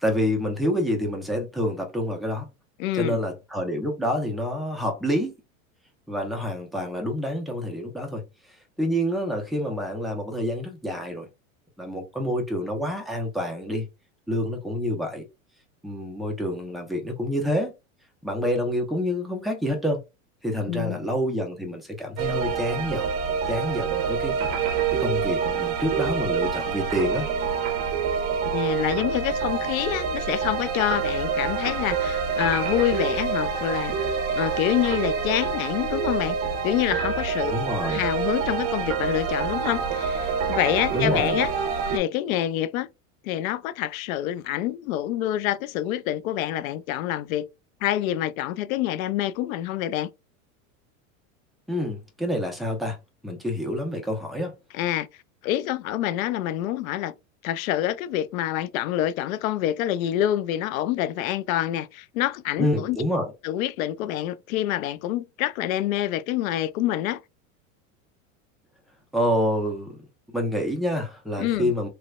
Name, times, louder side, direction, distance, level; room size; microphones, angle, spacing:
voice 1, 0.0-2.4 2.9-5.4 6.1-8.2 8.8-11.3 11.8-13.9 14.3-15.2 15.8-17.8 18.2-20.0 20.4-23.0 23.5-27.3 37.5-38.1 40.9-41.4 51.7-53.0 53.2-54.5 62.6-63.3 69.1-70.0 70.3-71.9, equal, ahead, 0.9 m, -27 dB
voice 2, 2.8-3.2 20.7-21.1 28.5-36.4 36.6-37.5 37.8-41.5 41.9-42.9 43.2-47.5 47.8-50.1 54.7-55.1 55.4-57.1 57.4-63.0 63.4-67.2 71.4-71.7, left 12 dB, 80° left, 0.5 m, -27 dB
sound 1, 22.2-42.0, right 6 dB, 40° right, 1.0 m, -27 dB
3.1 x 3.1 x 2.3 m
supercardioid pair, 125°, 41 cm